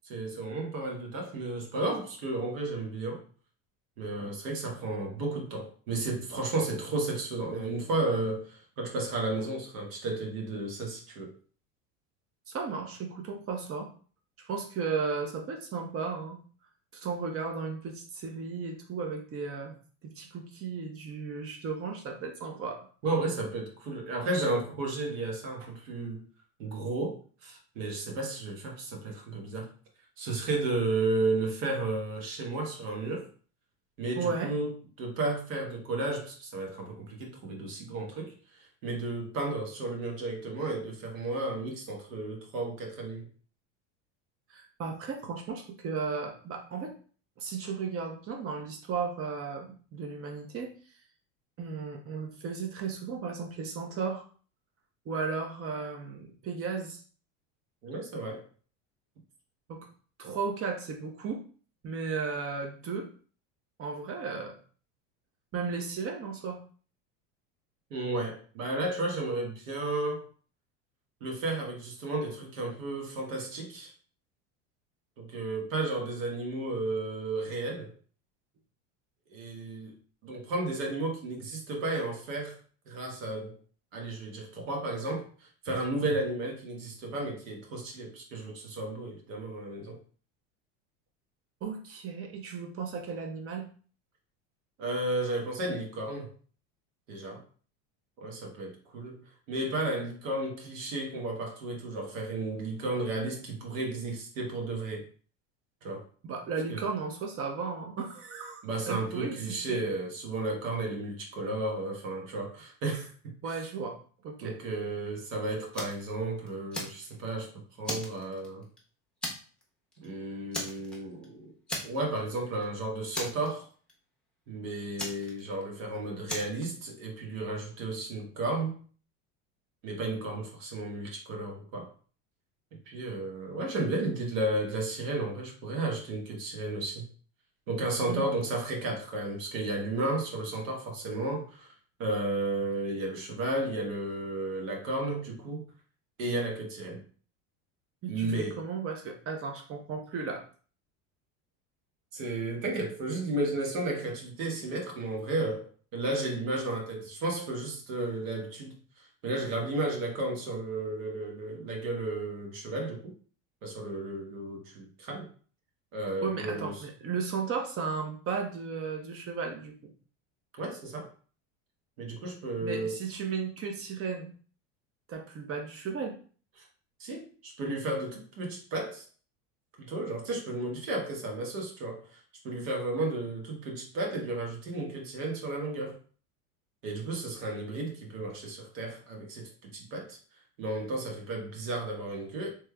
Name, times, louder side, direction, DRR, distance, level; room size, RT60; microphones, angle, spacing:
voice 1, 0.0-3.3 4.0-11.3 23.0-26.2 26.6-29.7 30.2-33.3 34.0-43.2 57.8-58.4 67.9-70.3 71.2-73.9 75.2-77.9 79.3-79.9 80.2-82.6 82.9-83.6 83.9-90.0 94.8-96.3 97.1-97.4 98.2-99.2 99.5-105.0 105.8-106.1 106.7-106.8 108.6-113.6 114.4-118.7 120.0-121.5 121.8-123.7 124.5-128.8 129.8-131.9 132.9-137.1 137.7-141.7 142.0-145.7 146.2-147.0 148.1-148.6 152.1-163.1 163.6-165.3 165.9-166.8 170.6-171.1 172.0-173.0 176.6-176.7 177.0-179.0 179.8-186.0 186.8-190.2 190.6-192.5, right 2 dB, 80° right, 1 dB, 1.2 m, -33 dB
voice 2, 12.5-13.9 14.4-16.4 16.9-19.7 20.0-22.9 34.2-34.5 44.5-46.9 47.4-50.7 51.6-54.3 55.1-57.0 59.7-59.8 60.2-61.4 61.8-63.1 63.8-64.5 65.5-66.6 91.6-93.7 106.2-109.8 113.4-114.0 114.2-114.6 138.1-138.2 148.0-150.4 166.2-169.9 172.6-174.3 175.1-176.2, right 5 dB, 35° right, 3 dB, 0.8 m, -35 dB
Fire, 115.7-116.1 116.5-117.4 117.8-118.8 119.2-119.6 119.9-120.1 120.5-121.3 121.7-122.3 122.5-122.6 123.1-123.9 125.0-125.8 126.3-126.6, left 1 dB, ahead, 0.9 m, -37 dB
3.3 x 3.1 x 2.2 m, 0.40 s
supercardioid pair, 110°, 39 cm